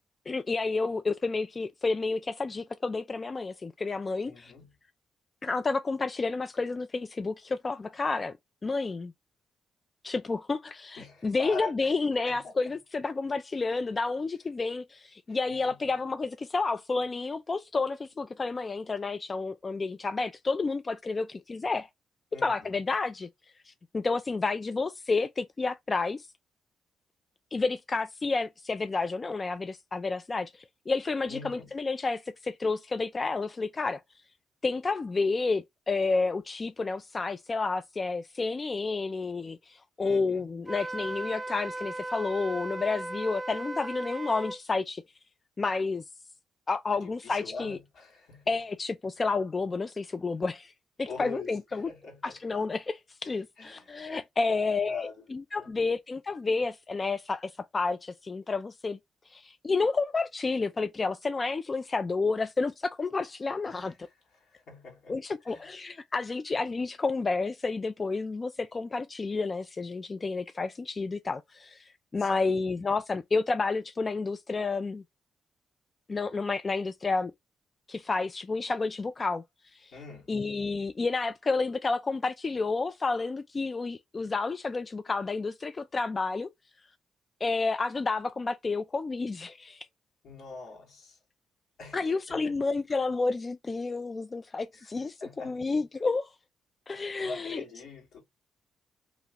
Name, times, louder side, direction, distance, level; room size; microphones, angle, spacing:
voice 1, 0.3-4.5 5.4-8.4 8.6-9.1 10.0-21.9 22.4-23.3 23.6-26.3 27.5-34.0 34.6-45.0 45.6-46.0 46.7-47.8 48.5-50.7 51.0-51.9 52.2-59.0 59.3-64.1 65.1-75.0 76.1-77.3 77.9-79.9 80.3-86.5 87.4-89.9 91.9-96.3 96.9-97.6, left 3 dB, 40° left, 0.3 m, -30 dB
voice 2, 4.2-4.7 11.0-11.9 12.3-12.8 15.3-15.9 22.3-22.8 31.3-31.7 40.0-40.5 46.9-48.6 51.1-52.4 53.2-54.1 54.5-54.6 54.9-55.2 55.6-55.7 63.7-65.7 72.2-72.5 79.9-80.3 90.2-91.2 91.8-92.6 94.7-95.6 96.9-98.2, left 4 dB, 70° left, 1.8 m, -45 dB
Wind instrument woodwind instrument, 40.7-44.6, right 1 dB, 20° right, 0.5 m, -37 dB
3.0 x 2.7 x 3.4 m
hypercardioid pair, 45°, 0 cm